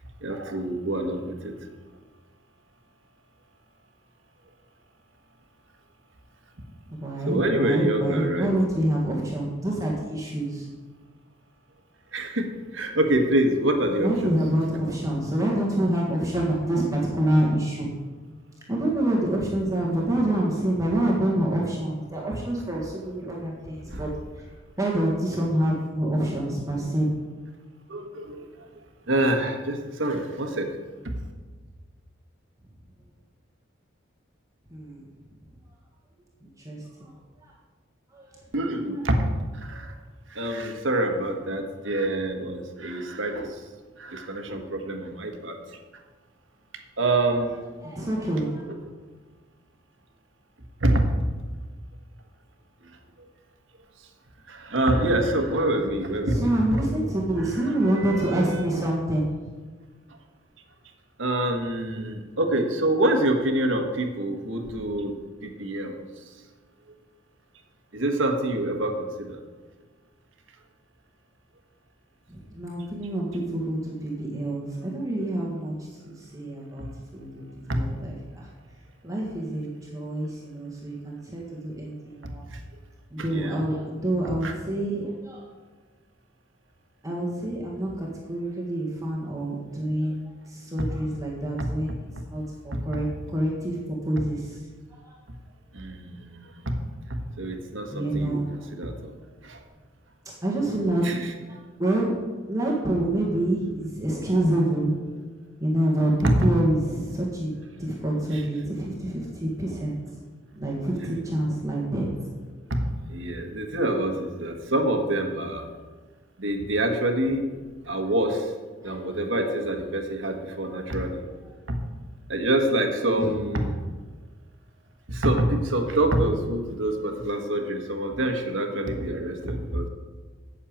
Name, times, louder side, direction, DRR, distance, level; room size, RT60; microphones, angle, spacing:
voice 1, 0.2-1.5 7.2-8.5 12.1-14.4 23.9-24.1 25.4-25.5 27.9-28.5 29.1-30.7 38.5-39.3 39.6-39.9 40.3-43.6 44.0-45.5 47.0-47.6 48.7-48.8 50.8-51.1 54.5-56.8 57.5-58.8 61.2-65.1 65.4-66.0 67.9-69.4 77.7-77.8 83.2-83.6 84.4-84.5 90.8-90.9 91.6-91.7 92.7-92.8 95.7-96.7 97.4-98.4 98.8-99.1 99.4-99.6 101.0-101.3 106.2-106.3 108.3-108.4 111.0-111.1 112.7-112.8 113.1-115.7 116.4-117.4 117.9-118.5 118.8-121.2 121.7-121.8 122.3-123.8 125.1-129.9, right 1 dB, 75° right, 4 dB, 1.5 m, -26 dB
voice 2, 7.0-10.7 14.0-17.9 18.7-24.1 24.8-27.1 34.7-35.0 36.6-37.1 37.4-37.5 38.1-38.4 47.8-48.6 56.3-59.3 72.3-75.7 76.0-78.5 79.0-82.4 83.1-85.4 87.0-91.9 92.3-94.6 95.1-95.2 97.9-98.4 100.4-101.2 101.5-102.1 102.5-104.9 105.6-107.5 107.8-109.9 110.5-112.3 118.8-119.2 123.2-123.3, right 1 dB, 15° right, -3 dB, 1.7 m, -27 dB
8.7 x 6.7 x 8.6 m, 1.4 s
head